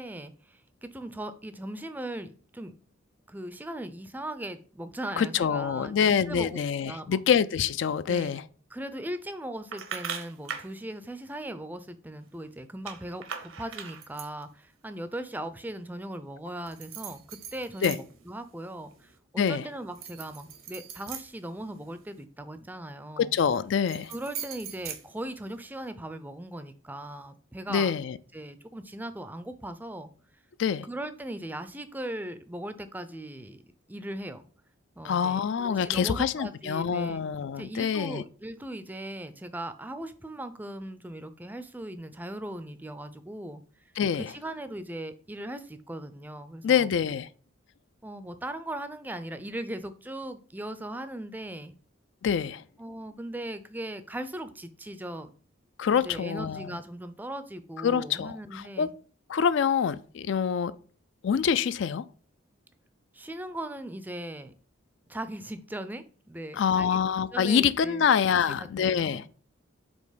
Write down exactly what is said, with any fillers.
이게 좀 저 이 점심을 좀 그 시간을 이상하게 먹잖아요 그쵸. 제가. 점심을 네네네. 먹으니까 막 늦게 드시죠. 네. 네. 그래도 일찍 먹었을 때는 뭐 두 시에서 세 시 사이에 먹었을 때는 또 이제 금방 배가 고파지니까 한 여덟 시, 아홉 시에는 저녁을 먹어야 돼서 그때 저녁 네. 먹기도 하고요. 어쩔 네. 때는 막 제가 막 네 다섯 시 넘어서 먹을 때도 있다고 했잖아요. 그쵸. 네. 그럴 때는 이제 거의 저녁 시간에 밥을 먹은 거니까 배가 네. 이제 쪼금 지나도 안 고파서 네. 그럴 때는 이제 야식을 먹을 때까지 일을 해요. 어 이제 아 여덟 그냥 시 계속 넘어서까지 네. 이제 하시는군요. 네. 일도 일도 이제 제가 하고 싶은 만큼 좀 이렇게 할 수 있는 자유로운 일이어 가지고 그 네. 시간에도 이제 일을 할 수 있거든요. 그래서 네네. 어 뭐 다른 걸 하는 게 아니라 일을 계속 쭉 이어서 하는데 네. 어 근데 그게 갈수록 지치죠. 이제 그렇죠. 에너지가 점점 떨어지고 그렇죠. 하는데 어 그러면 어 언제 쉬세요? 쉬는 거는 이제 자기 직전에 네 자기 아 그러니까 직전에 일이 이제 끝나야 쉬는 것 같아요. 네.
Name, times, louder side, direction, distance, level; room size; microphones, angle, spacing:
voice 1, 0.0-2.7 3.3-7.2 8.1-8.3 8.7-23.3 24.1-27.9 28.3-30.1 30.8-33.6 33.9-34.4 35.0-37.2 37.6-43.6 44.2-46.9 48.0-51.8 52.8-55.3 55.9-58.9 63.1-64.5 65.1-67.0 67.3-68.1 68.4-69.3, right 1 dB, 10° right, 0.4 m, -39 dB
voice 2, 5.2-8.4 17.8-18.0 19.4-19.6 23.2-24.1 27.7-28.2 30.6-30.9 35.0-38.2 44.0-44.3 46.6-47.3 52.2-52.6 55.8-56.8 57.8-58.9 59.3-60.7 61.2-62.0 66.5-69.2, left 7 dB, 60° left, 0.3 m, -26 dB
sound 1, 9.7-10.7 12.9-14.4 16.7-18.3 18.6-19.1 19.8-22.1 23.7-25.8, right 8 dB, 75° right, 0.9 m, -40 dB
5.4 x 3.9 x 5.0 m
head